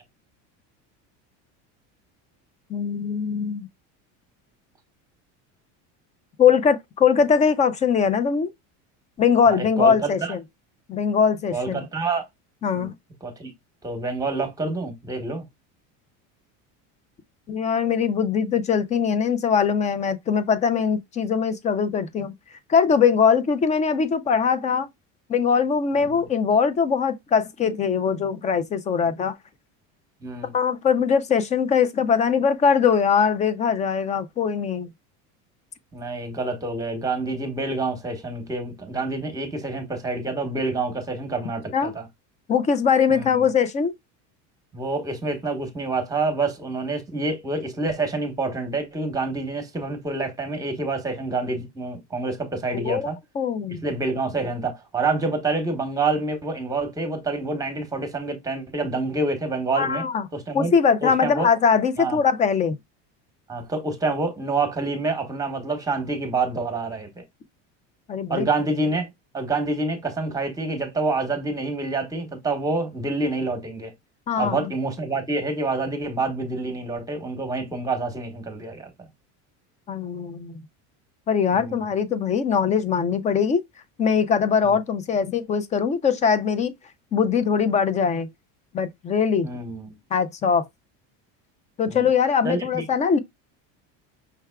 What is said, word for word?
कोलकाता कोलकाता का एक ऑप्शन दिया ना तुमने, बंगाल अरे बंगाल कोलकाता सेशन, बंगाल सेशन। कोलकाता हाँ कथी, तो बंगाल लॉक कर दूं, देख लो। यार मेरी बुद्धि तो चलती नहीं है ना इन सवालों में, मैं तुम्हें पता है मैं इन चीजों में स्ट्रगल करती हूँ। कर दो बंगाल, क्योंकि मैंने अभी जो पढ़ा था बंगाल वो में वो इन्वॉल्व तो बहुत कस के थे, वो जो क्राइसिस हो रहा था। हम्म हाँ, पर मुझे अब सेशन का इसका पता नहीं, पर कर दो यार, देखा जाएगा, कोई नहीं। नहीं, गलत हो गए। गांधी जी बेलगांव सेशन के, गांधी जी ने एक ही सेशन प्रेसाइड किया था, बेलगांव का सेशन कर्नाटक क्या? का था। वो किस बारे में था वो हम्म सेशन? वो इसमें इतना कुछ नहीं हुआ था, बस उन्होंने ये वो इसलिए सेशन इंपॉर्टेंट है क्योंकि गांधी जी ने सिर्फ अपनी पूरी लाइफ टाइम में एक ही बार सेशन गांधी कांग्रेस का प्रेसाइड किया था, ओह, इसलिए बेलगांव सेशन था। और आप जो बता रहे हो कि बंगाल में वो इन्वॉल्व थे, वो तभी वो नाइनटीन फोर्टी सेवन के टाइम पे जब दंगे हुए थे बंगाल में, हाँ तो उस टाइम उसी वक्त, तो हाँ उस टाइम मतलब वो आजादी से हाँ थोड़ा पहले। हाँ तो उस टाइम वो नोआखली में अपना मतलब शांति की बात दोहरा रहे थे। अरे और भाई, गांधी जी ने और गांधी जी ने कसम खाई थी कि जब तक वो आज़ादी नहीं मिल जाती तब तक वो दिल्ली नहीं लौटेंगे। और हाँ बहुत इमोशनल बात यह है कि वो आज़ादी के बाद भी दिल्ली नहीं लौटे, उनको वहीं पे उनका असासिनेशन कर दिया गया था। हाँ। पर यार हम्म तुम्हारी तो भाई नॉलेज माननी पड़ेगी। मैं एक आधा बार और तुमसे ऐसे ही क्विज करूंगी तो शायद मेरी बुद्धि थोड़ी बढ़ जाए, but really hmm hats off. तो चलो यार, अब मैं चलिए थोड़ा सा ठीक। ना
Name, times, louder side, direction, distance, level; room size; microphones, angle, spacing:
voice 1, 2.7-3.7 6.4-8.5 9.2-10.4 10.9-11.9 12.6-12.9 17.5-22.3 22.7-24.9 25.3-29.3 30.5-34.9 41.7-41.9 42.5-43.9 52.7-53.8 59.8-60.2 60.5-62.8 68.1-68.5 74.3-74.6 79.9-80.6 81.3-83.6 84.0-86.7 87.1-88.3 88.7-89.5 90.1-90.6 91.8-93.2, left 6 dB, 20° left, 0.3 m, -21 dB
voice 2, 9.5-10.3 11.5-12.3 12.7-12.9 13.2-13.5 13.8-15.4 26.0-26.3 30.2-30.5 35.9-42.1 43.1-43.5 44.7-53.2 53.8-60.0 60.3-60.7 61.0-61.5 62.0-62.2 63.5-67.2 68.3-73.9 74.4-79.1 81.5-82.0 84.6-84.8 89.4-89.9 91.9-92.1 92.4-92.8, right 3 dB, 10° right, 1.0 m, -27 dB
5.6 x 3.4 x 2.2 m
cardioid pair, 150°, 36 cm